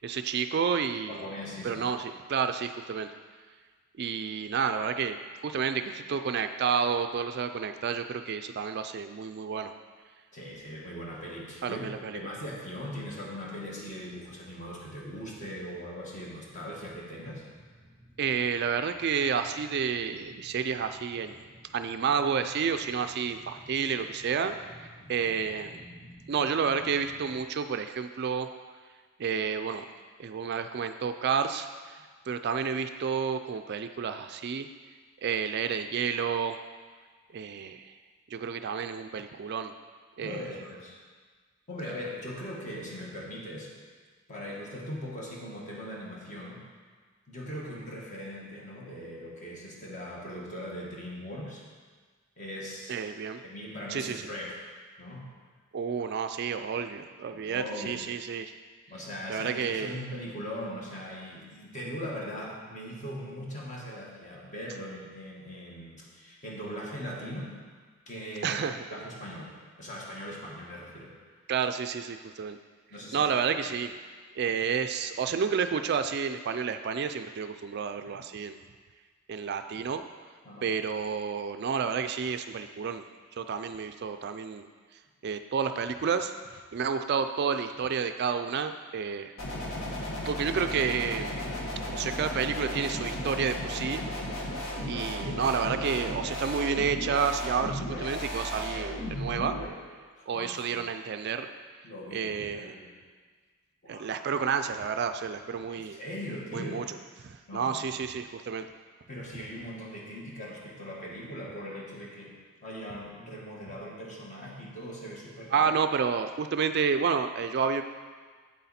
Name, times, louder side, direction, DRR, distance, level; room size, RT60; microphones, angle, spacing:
voice 1, 0.0-1.2 1.6-3.1 4.0-5.2 5.4-9.7 11.6-12.2 18.2-21.3 21.7-24.6 25.1-25.8 26.3-28.5 29.2-29.8 30.2-31.7 32.3-34.7 35.2-36.6 37.3-37.9 38.3-39.7 40.2-40.4 52.9-53.4 53.9-54.2 55.7-58.5 59.3-60.0 68.4-68.8 71.5-72.6 73.1-74.0 74.4-78.6 79.3-80.0 80.6-83.1 83.4-84.7 85.2-86.3 86.7-89.3 90.3-91.4 91.9-94.0 94.8-99.5 100.3-101.5 102.1-102.7 103.9-106.0 106.5-106.8 107.2-108.7 115.5-117.8, right 6 dB, 50° right, 9 dB, 0.3 m, -30 dB
voice 2, 1.1-1.8 10.3-17.5 25.0-25.1 40.2-41.0 41.7-43.7 44.3-46.6 47.3-51.6 52.4-53.0 53.4-54.7 55.0-55.3 57.3-58.0 58.9-67.6 68.1-68.6 68.9-71.2 72.9-73.3 73.5-73.7 74.5-74.6 80.4-80.7 100.2-100.9 101.8-102.9 103.8-104.1 105.7-106.9 107.5-107.8 109.1-112.4 112.6-115.7, equal, 35° left, -3 dB, 1.8 m, -40 dB
sound 1, 10.5-27.4, equal, 10° left, 2.4 m, -55 dB
Screaming wobble sounds, 89.4-99.7, left 1 dB, 65° left, 1.7 m, -35 dB
8.4 x 7.9 x 4.2 m, 1.5 s
head